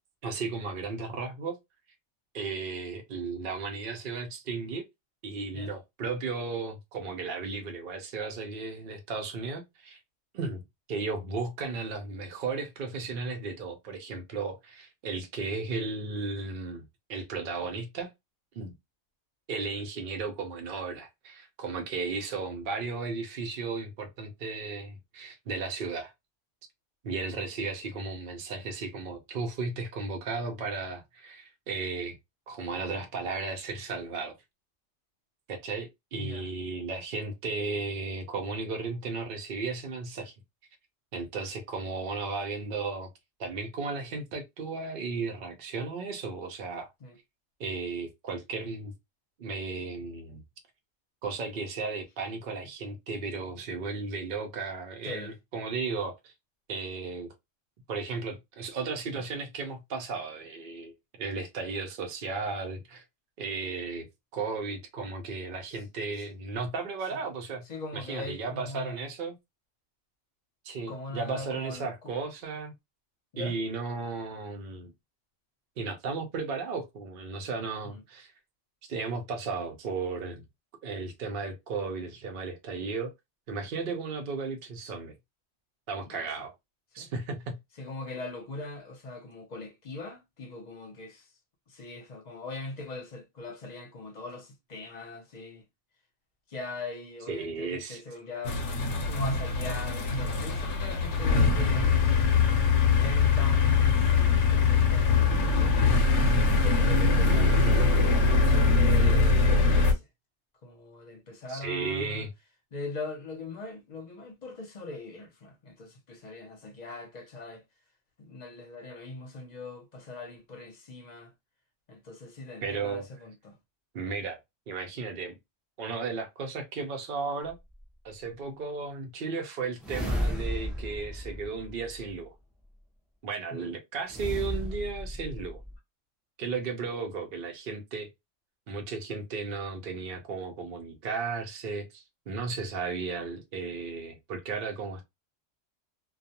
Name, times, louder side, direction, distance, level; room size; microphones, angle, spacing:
voice 1, 0.2-1.6 2.3-4.8 5.2-10.0 10.3-10.6 10.9-16.8 17.1-18.1 18.5-18.7 19.5-26.1 27.0-32.2 32.5-34.3 35.5-40.3 41.1-43.1 43.4-46.9 47.6-48.9 49.4-50.4 51.2-56.3 56.7-57.3 57.9-60.9 61.2-63.0 63.4-64.1 64.3-67.6 67.9-69.4 70.6-72.7 73.4-74.9 75.8-78.3 78.9-80.4 80.8-83.1 83.5-85.1 85.9-86.5 86.9-87.6 97.3-98.0 107.3-107.9 111.5-112.3 122.6-123.0 123.9-124.4 124.7-125.3 125.8-127.6 128.0-132.3 133.2-135.6 136.4-138.1 138.7-145.0, right 4 dB, 55° right, 0.7 m, -35 dB
voice 2, 36.2-36.5 47.0-47.2 55.0-55.3 67.2-67.3 67.7-69.0 70.9-72.1 73.3-73.6 77.8-78.0 86.1-86.4 87.0-87.1 87.8-91.3 91.7-95.6 96.5-98.6 99.1-101.9 102.9-106.1 106.6-110.1 110.6-112.3 112.7-117.6 118.2-121.3 121.9-123.5 133.5-133.7, left 3 dB, 40° left, 0.8 m, -41 dB
sound 1, 98.4-109.9, left 4 dB, 80° left, 0.9 m, -22 dB
sound 2, 129.8-132.2 134.1-135.7, equal, ahead, 0.4 m, -34 dB
2.3 x 2.2 x 2.7 m
omnidirectional pair, 1.2 m